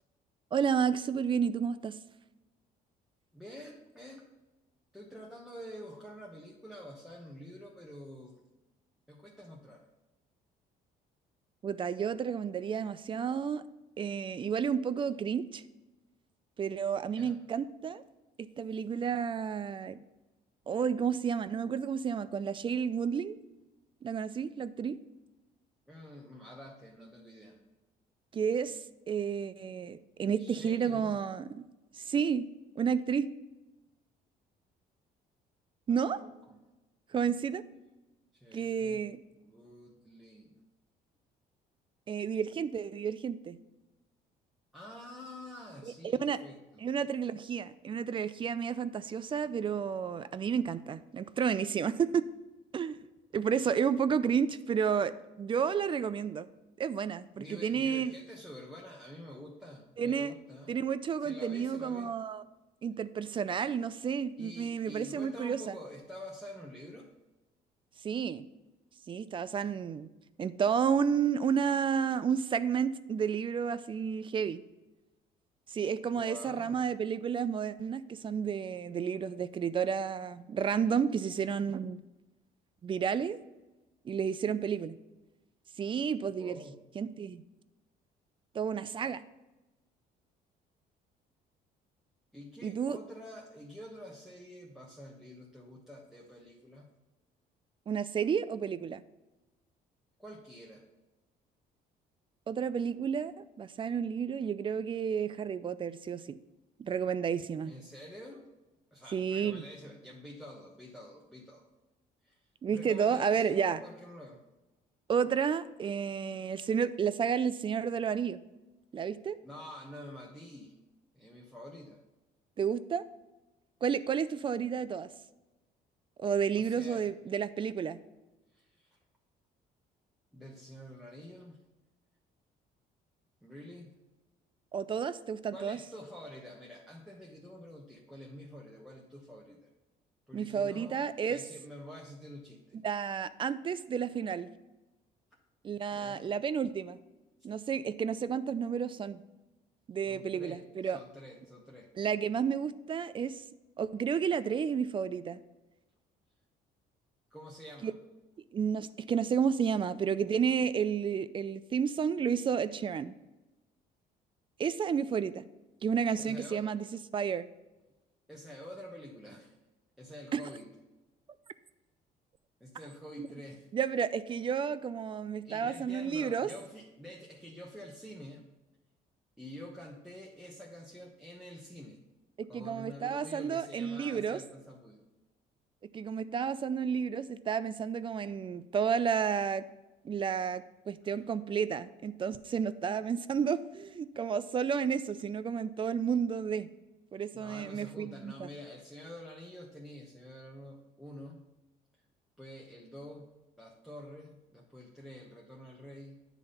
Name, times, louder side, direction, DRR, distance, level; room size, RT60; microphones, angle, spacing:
voice 1, 0.5-2.0 11.6-13.6 14.0-15.6 16.6-18.0 18.4-20.0 20.7-23.4 24.0-25.0 28.3-31.6 31.9-32.5 32.8-33.3 35.9-36.2 37.1-37.6 38.5-39.2 42.1-43.6 45.9-46.4 46.8-52.3 52.7-53.0 53.3-56.5 56.8-58.1 60.0-60.3 60.7-62.4 62.8-65.8 68.0-68.5 69.1-70.1 70.4-74.6 75.7-82.0 82.8-83.4 84.0-85.0 85.8-86.6 87.0-87.4 88.5-89.2 92.6-93.0 97.9-99.0 102.5-106.4 106.8-107.7 109.1-109.6 112.6-113.8 115.1-118.4 118.9-119.4 122.6-123.0 123.8-125.1 126.2-128.0 134.7-135.8 140.3-141.4 142.7-144.5 145.6-147.0 147.4-149.2 149.9-151.0 151.9-153.4 153.8-155.4 157.8-157.9 158.5-163.1 164.6-165.5 165.8-166.9 167.1-167.5 170.3-170.4 173.2-173.3 173.7-176.5 182.4-184.4 185.9-189.6 190.0-196.7 197.1-198.5, right 7 dB, 30° right, 15 dB, 0.4 m, -31 dB
voice 2, 3.3-4.3 4.9-8.4 9.1-9.8 17.1-17.4 25.9-27.6 30.4-31.4 35.9-36.6 38.3-39.1 39.4-40.5 44.7-46.8 57.3-60.7 61.2-62.1 64.4-67.1 76.1-76.8 86.3-86.8 92.3-96.9 100.2-100.9 107.6-108.5 108.9-111.6 112.2-112.3 112.7-114.4 119.4-120.8 121.1-122.0 126.5-127.1 128.5-129.0 130.3-131.6 133.4-134.0 135.5-139.7 140.3-142.8 145.9-146.3 150.1-151.9 157.3-158.0 166.2-166.6 168.3-169.5 170.0-170.7 172.6-173.7 175.4-178.4 179.4-182.0 182.5-185.0 191.1-191.2 197.3-201.4 202.4-206.2, equal, ahead, -2 dB, 1.0 m, -48 dB
9.6 x 3.5 x 5.5 m, 1.1 s
cardioid pair, 110°, 17 cm